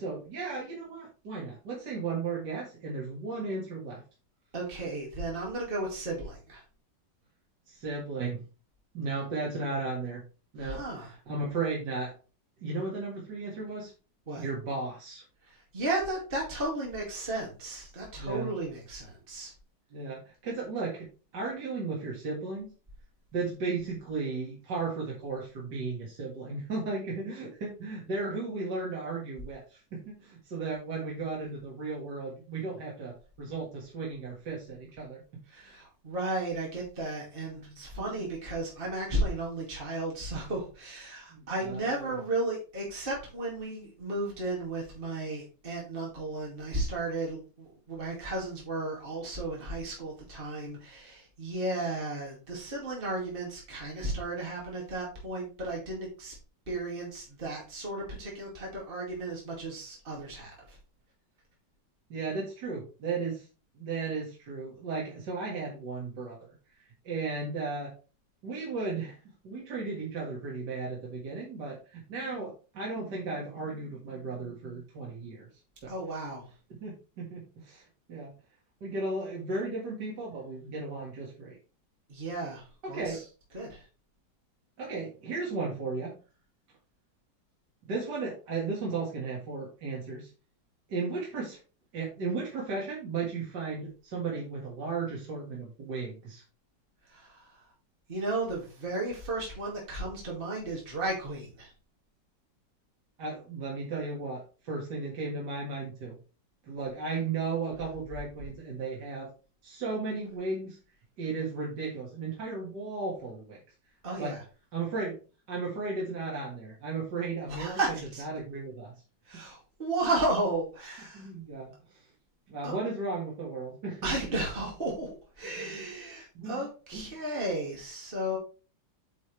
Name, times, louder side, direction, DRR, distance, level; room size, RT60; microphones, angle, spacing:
voice 1, 0.0-4.0 7.7-8.4 8.9-10.2 10.5-12.1 12.6-13.9 14.4-15.2 18.2-18.5 19.9-21.1 21.3-22.7 23.3-35.2 35.6-35.8 37.5-38.2 41.3-42.2 62.1-63.5 63.8-66.4 67.0-67.9 68.4-69.2 69.4-75.5 75.8-75.9 76.8-78.3 78.8-81.6 82.8-83.2 84.8-86.2 87.8-90.3 90.9-91.6 91.9-96.4 103.2-106.2 106.6-109.3 109.6-110.8 111.2-113.6 114.2-114.3 114.7-115.2 115.5-118.9 119.3-119.4 121.1-122.1 122.5-124.1 125.5-125.8 126.3-126.7 126.9-127.2, right 3 dB, 70° right, -4 dB, 2.4 m, -35 dB
voice 2, 4.5-6.6 10.6-11.1 14.3-14.5 15.5-19.5 35.5-56.3 56.7-60.8 75.9-76.4 82.1-83.2 83.5-83.8 97.1-97.7 98.1-101.7 114.0-114.4 117.5-118.2 119.3-121.3 122.6-122.7 124.0-128.4, right 2 dB, 30° right, -2 dB, 2.4 m, -34 dB
9.2 x 5.2 x 3.2 m, 0.35 s
omnidirectional pair, 1.9 m